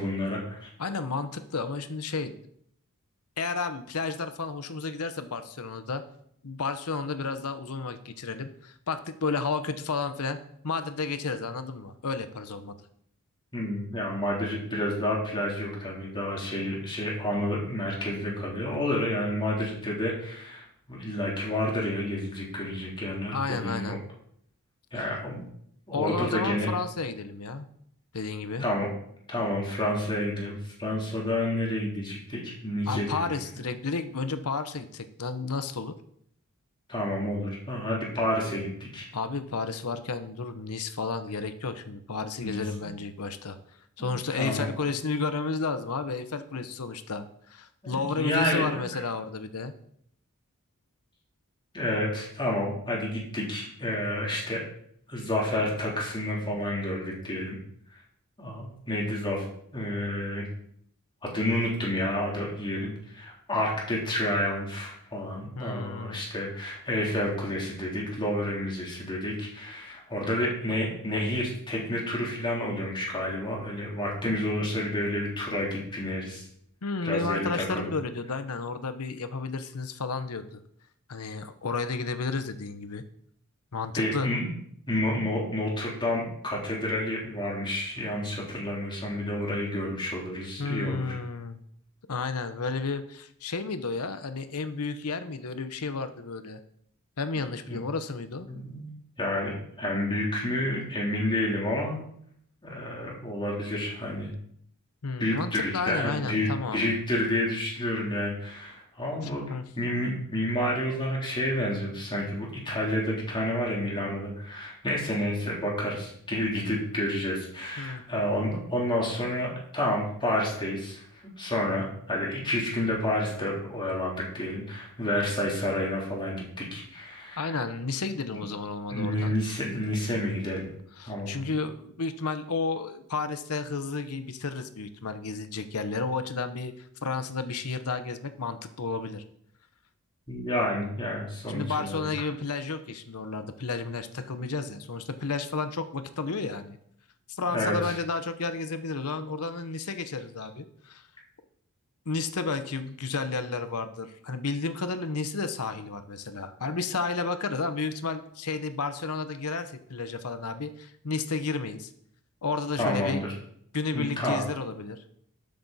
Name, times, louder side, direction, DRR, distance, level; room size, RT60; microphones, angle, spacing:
voice 1, 0.0-0.7 13.5-23.9 24.9-25.5 25.9-26.7 28.6-28.9 29.3-33.3 36.9-39.1 42.4-42.9 44.0-44.7 47.8-49.0 51.7-54.6 55.1-57.6 58.4-59.4 59.7-60.4 61.2-76.5 77.0-77.9 83.9-84.5 84.9-91.1 97.7-97.8 98.5-98.9 99.2-102.0 102.6-104.3 105.2-109.4 109.7-127.5 128.9-130.7 131.1-131.3 140.3-142.1 147.5-148.0 162.8-163.3 163.9-164.4, left 1 dB, 20° left, -2 dB, 3.5 m, -30 dB
voice 2, 0.8-2.4 3.4-6.0 6.4-12.7 16.4-16.5 23.3-24.0 25.9-27.7 28.1-28.7 32.9-35.9 39.1-43.6 44.0-49.7 65.6-66.3 76.8-80.6 81.1-83.0 83.7-84.3 90.6-91.6 92.1-96.6 97.2-98.5 105.0-106.8 109.2-109.6 117.8-118.0 127.4-129.3 131.0-139.2 141.5-146.8 147.3-151.0 152.1-161.9 162.4-163.2 163.7-165.0, left 4 dB, 90° left, 11 dB, 0.8 m, -32 dB
12.5 x 8.5 x 4.2 m, 0.68 s
head